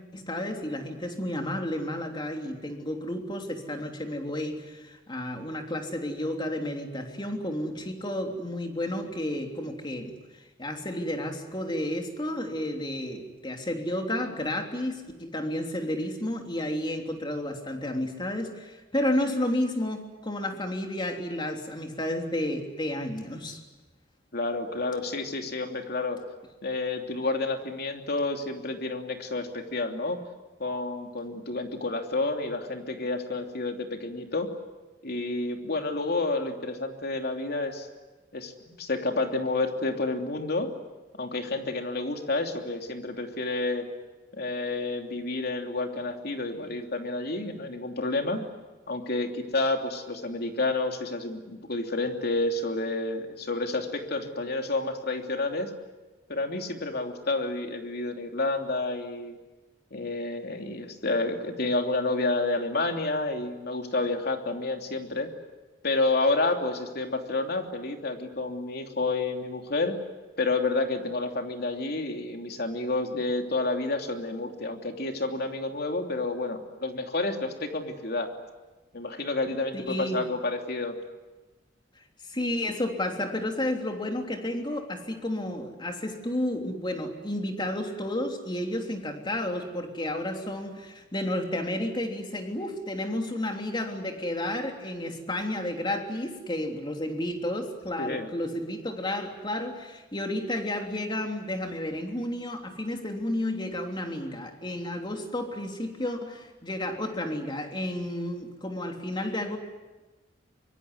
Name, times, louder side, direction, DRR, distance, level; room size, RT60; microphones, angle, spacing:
voice 1, 0.1-10.2 10.6-23.6 79.7-80.2 82.3-109.6, left 1 dB, 25° left, 3 dB, 3.3 m, -31 dB
voice 2, 24.3-26.2 26.6-30.2 30.6-34.5 35.0-37.9 38.3-40.7 41.2-43.9 44.3-48.4 48.9-55.7 56.3-59.4 59.9-65.3 65.8-69.9 70.4-78.3 78.9-81.0 98.0-98.3, left 2 dB, 60° left, 4 dB, 3.1 m, -30 dB
24.5 x 23.5 x 9.7 m, 1.2 s
head